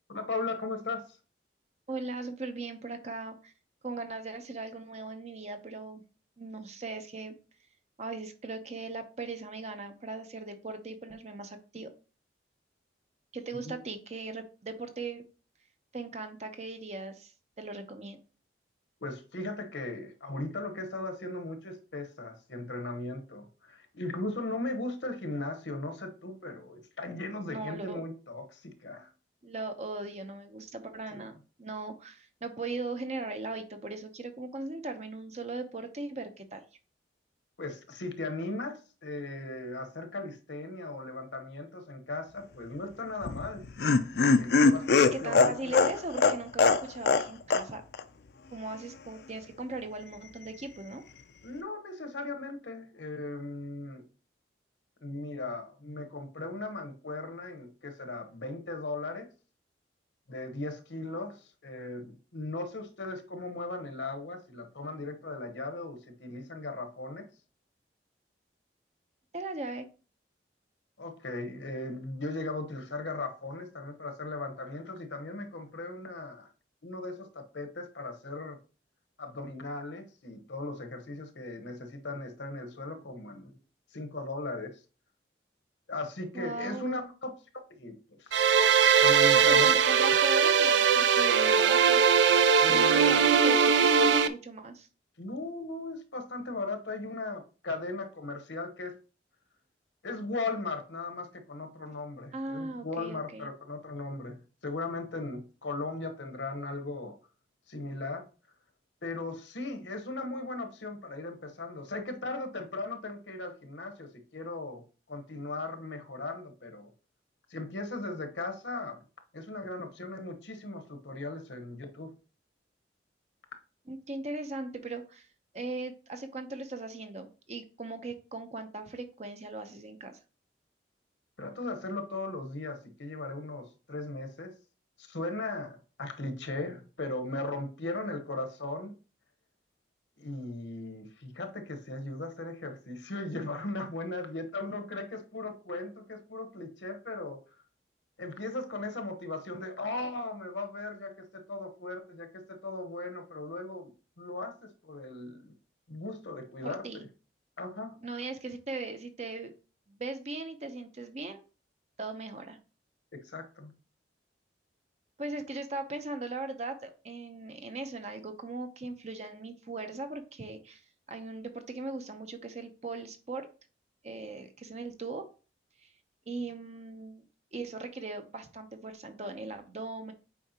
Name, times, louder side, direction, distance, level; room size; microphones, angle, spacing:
voice 1, 0.1-1.2 13.6-13.8 19.0-29.1 31.1-31.3 37.6-43.6 44.4-45.8 51.4-54.0 55.0-59.3 60.3-67.2 71.0-76.5 76.8-78.6 79.2-83.6 83.9-84.7 85.9-87.3 87.8-88.3 89.0-89.8 92.6-93.2 95.2-98.9 100.0-107.1 107.7-108.3 109.0-116.9 117.5-119.0 119.3-122.1 131.4-134.5 135.0-138.9 140.2-147.4 148.2-153.9 154.2-155.5 155.9-156.8 157.6-157.9 163.2-163.8, left 2 dB, 90° left, 1.1 m, -37 dB
voice 2, 1.9-3.5 3.8-6.0 6.4-7.4 8.0-11.9 13.3-15.2 15.9-17.3 17.6-18.2 27.4-28.0 29.4-36.6 45.0-47.8 48.5-51.0 69.3-69.9 86.3-87.1 89.5-92.0 92.7-94.9 102.3-103.5 123.9-125.3 125.5-130.2 156.6-157.0 158.0-159.5 159.9-161.4 162.0-162.6 165.2-170.8 171.1-173.5 174.0-175.2 175.8-175.9 176.3-177.2 177.5-180.1, right 3 dB, 40° right, 0.7 m, -39 dB
Laughter, 43.2-47.3 47.5-47.6 47.9-48.0, left 4 dB, 60° left, 0.5 m, -22 dB
sound 1, 88.3-94.3, right 6 dB, 80° right, 0.5 m, -21 dB
8.4 x 4.7 x 2.9 m
head